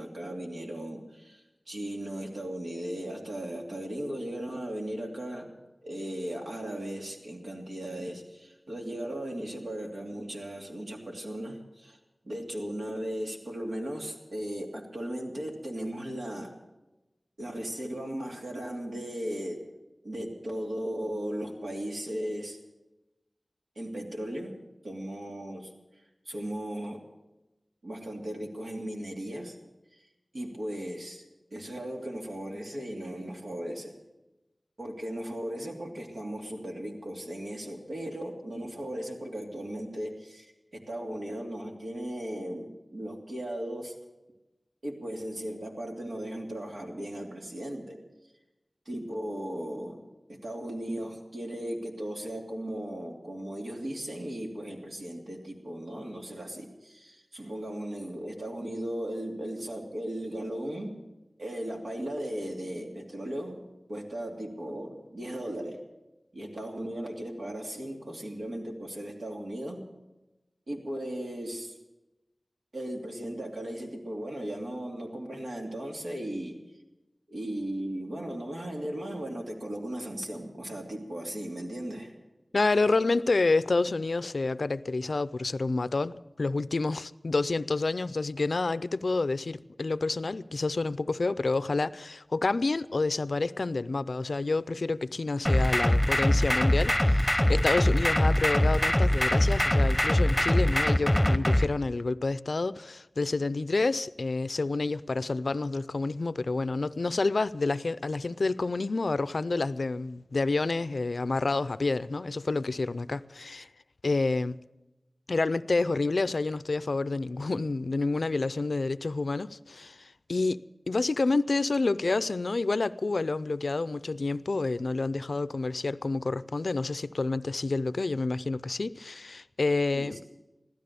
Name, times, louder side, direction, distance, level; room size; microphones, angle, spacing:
voice 1, 0.0-12.0 12.2-16.6 17.4-19.7 20.0-22.6 23.8-25.7 26.2-27.0 27.8-29.6 30.3-31.2 31.5-34.0 34.8-43.9 44.8-48.0 48.9-61.0 61.4-65.8 66.3-69.9 70.7-71.7 72.7-76.7 77.3-82.2 95.8-95.9 129.9-130.2, right 1 dB, 85° right, 2.8 m, -37 dB
voice 2, 82.5-113.7 114.0-114.6 115.3-120.6 120.9-130.2, left 3 dB, 75° left, 0.4 m, -29 dB
sound 1, 95.4-101.6, left 1 dB, 10° left, 0.9 m, -23 dB
15.5 x 13.5 x 6.8 m
wide cardioid pair, 45°, 0 cm